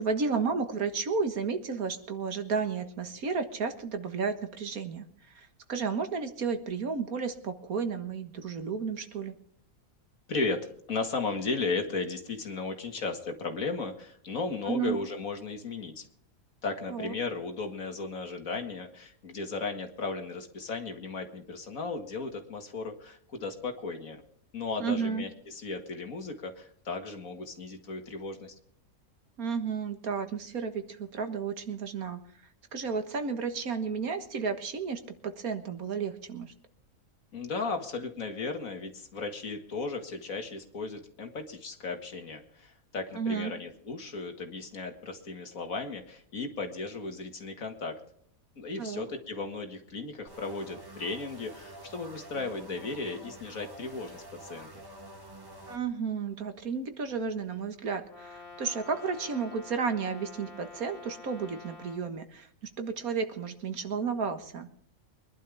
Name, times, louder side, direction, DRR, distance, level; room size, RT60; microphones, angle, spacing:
voice 1, 0.0-5.0 5.3-9.3 14.7-15.0 16.9-17.1 24.8-25.2 29.4-32.2 32.7-36.5 43.2-43.5 48.8-49.0 55.7-64.7, right 5 dB, 85° right, 7 dB, 2.0 m, -32 dB
voice 2, 10.3-16.1 16.6-24.2 24.5-28.5 37.3-48.0 48.6-54.7, left 3 dB, 75° left, 5 dB, 2.4 m, -35 dB
sound 1, 50.3-55.8, right 1 dB, 15° right, 2.1 m, -48 dB
Brass instrument, 58.1-62.1, left 3 dB, 40° left, 2.0 m, -48 dB
24.0 x 11.5 x 3.5 m, 0.65 s
omnidirectional pair, 1.5 m